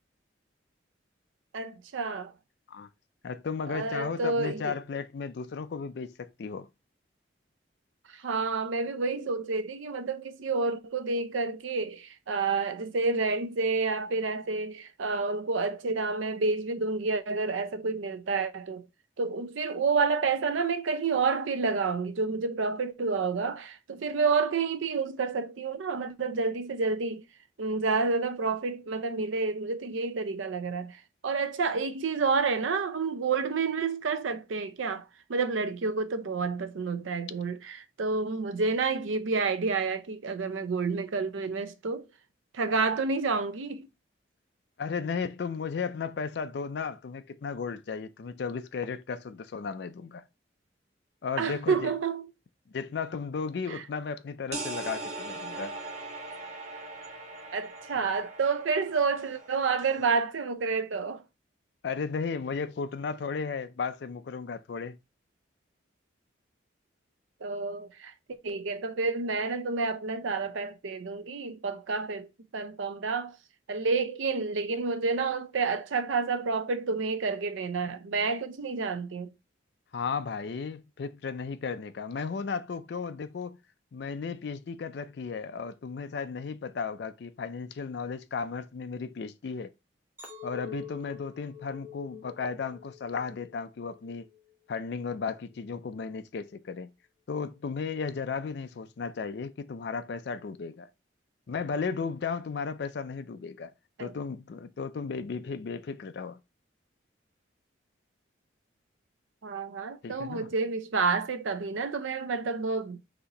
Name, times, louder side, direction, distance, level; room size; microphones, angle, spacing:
voice 1, 1.5-2.3 3.7-4.7 8.1-18.9 19.2-27.2 27.6-35.0 35.3-42.1 42.5-43.9 51.4-52.3 53.7-53.8 57.5-61.2 67.4-68.1 68.4-73.4 73.7-79.3 104.0-104.1 109.4-113.0, right 4 dB, 85° right, 0.5 m, -29 dB
voice 2, 3.2-6.7 44.8-50.2 51.2-51.9 52.7-55.7 61.8-65.0 79.9-83.6 83.9-89.7 90.4-94.3 94.7-96.9 97.3-100.9 101.5-103.7 104.0-106.4 110.0-110.5, left 5 dB, 60° left, 0.4 m, -35 dB
sound 1, 54.5-60.1, right 2 dB, 35° right, 1.1 m, -40 dB
Chink clink, 90.2-94.5 95.0-95.4, left 9 dB, 10° right, 0.8 m, -47 dB
4.0 x 2.8 x 4.0 m
head